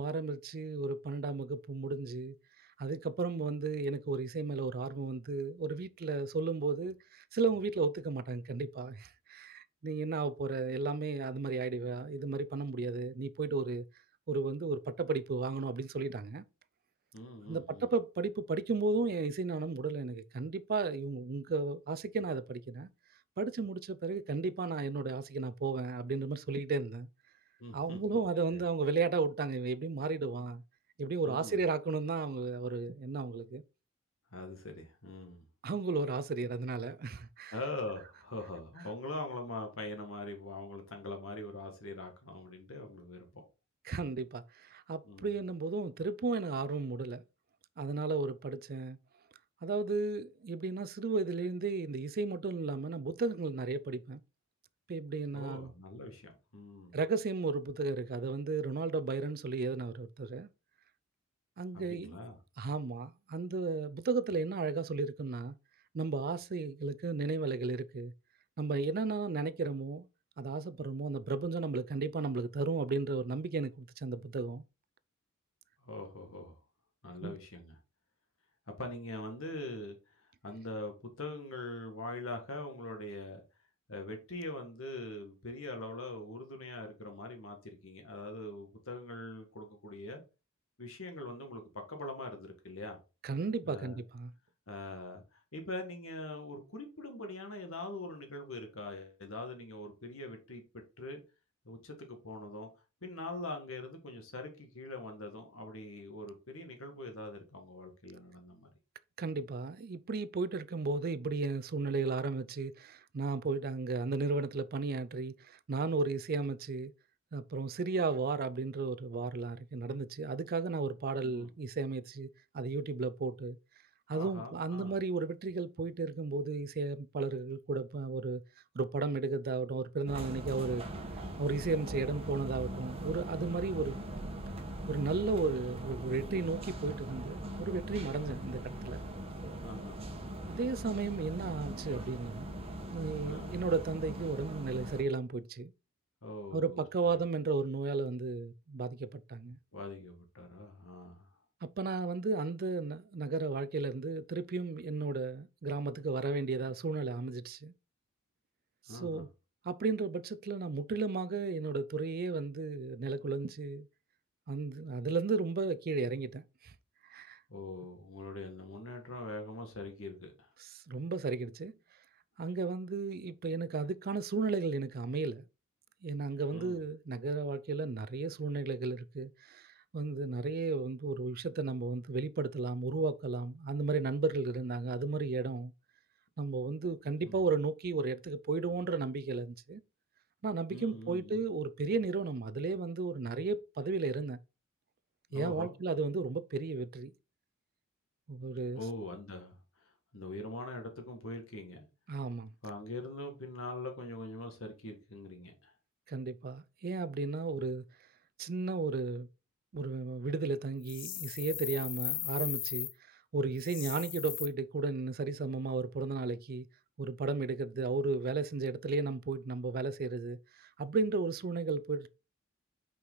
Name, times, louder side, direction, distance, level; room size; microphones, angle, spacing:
voice 1, 0.0-2.4 2.8-13.8 14.3-16.4 17.5-22.9 23.4-27.1 27.7-30.6 31.0-33.6 35.6-37.5 43.8-47.2 47.8-49.0 49.6-54.2 54.9-55.7 56.9-60.5 61.6-62.2 62.6-65.5 65.9-68.1 68.6-70.1 70.4-74.6 77.2-77.4 93.2-94.3 109.2-116.9 117.3-122.3 122.5-123.6 124.1-128.4 128.7-130.8 131.4-134.3 134.9-139.0 140.5-142.5 142.9-145.7 146.5-149.6 151.6-157.7 158.9-159.3 159.6-163.9 164.5-166.7 167.1-167.4 170.7-171.7 172.4-175.4 176.0-185.7 186.4-189.8 190.4-194.4 195.3-197.1 198.3-198.8 202.1-202.5 206.1-207.8 208.4-209.3 209.7-212.9 213.3-216.7 217.0-222.1, right 4 dB, 45° right, 0.4 m, -34 dB
voice 2, 17.1-17.9 27.6-28.0 28.5-28.6 31.2-31.6 34.3-35.4 37.5-43.4 45.0-45.3 55.3-57.0 61.7-62.4 75.8-76.5 77.0-77.8 78.8-80.0 80.4-83.4 83.9-90.2 90.8-93.0 93.6-94.0 94.7-95.2 95.5-101.2 101.7-102.7 103.0-108.7 121.2-121.5 124.1-125.0 139.6-140.0 143.2-143.5 146.2-147.2 149.7-151.3 158.9-159.2 167.5-170.5 176.5-176.8 187.2-187.3 190.7-191.4 195.3-195.7 198.7-199.5 200.1-201.9 202.6-205.7, left 2 dB, 85° left, 1.8 m, -43 dB
sound 1, 130.1-145.0, right 1 dB, 30° right, 1.1 m, -41 dB
sound 2, 210.8-212.9 213.6-214.5, left 11 dB, 45° left, 0.7 m, -37 dB
5.7 x 4.8 x 3.9 m
head